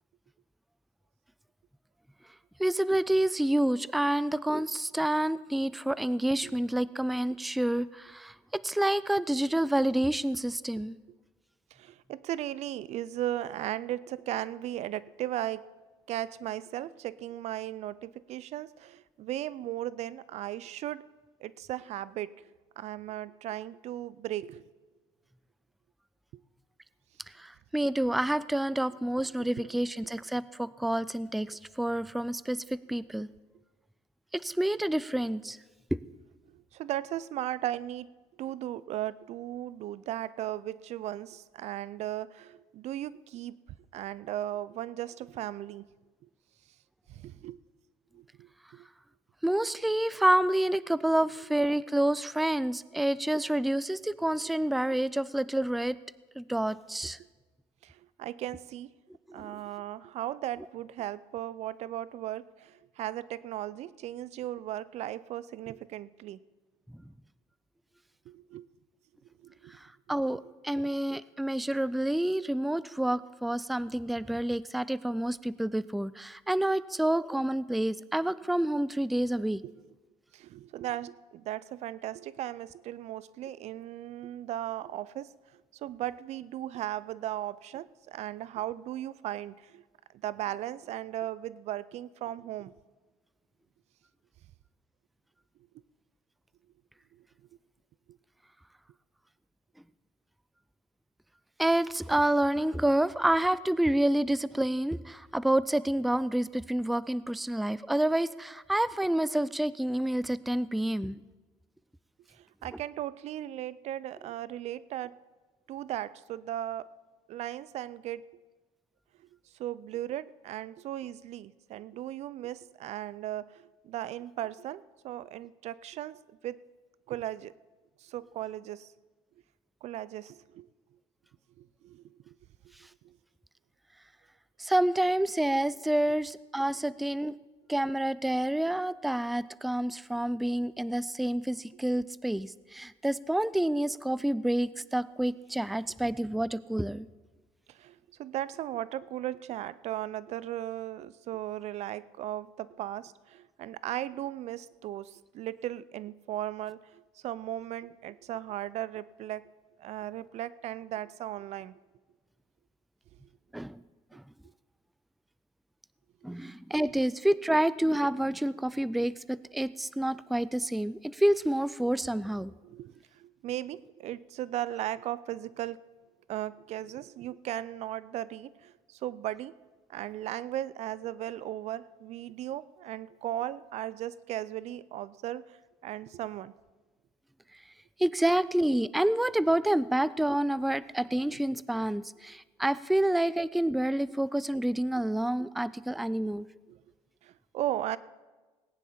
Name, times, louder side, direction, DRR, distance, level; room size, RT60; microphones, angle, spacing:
voice 1, 2.6-11.0 27.4-33.3 34.3-35.6 35.9-36.0 49.4-56.0 56.4-57.2 59.3-59.6 70.1-79.6 101.6-111.2 134.6-137.4 137.7-147.1 163.5-163.8 166.2-172.5 188.0-196.5, right 1 dB, ahead, 18 dB, 0.3 m, -28 dB
voice 2, 11.7-15.6 16.1-21.0 21.4-22.4 22.8-24.7 29.6-29.7 36.5-38.1 38.4-43.5 43.9-45.9 47.1-47.6 48.1-48.9 57.8-59.0 59.3-66.4 68.3-68.7 69.4-69.7 70.8-70.9 79.6-79.7 80.3-85.3 85.7-89.8 90.2-92.7 97.1-97.2 112.3-115.2 115.7-116.9 117.3-118.3 119.6-126.6 127.1-127.5 128.0-128.9 129.8-130.7 131.6-132.4 133.0-133.2 147.7-159.4 159.8-161.8 172.6-175.8 176.3-179.5 179.9-185.6 185.8-186.5 191.3-191.4 195.0-195.1 196.7-196.8 197.2-198.0, right 13 dB, 60° right, 20 dB, 0.4 m, -37 dB
19.0 x 9.9 x 4.3 m, 1.3 s
supercardioid pair, 85°, 13 cm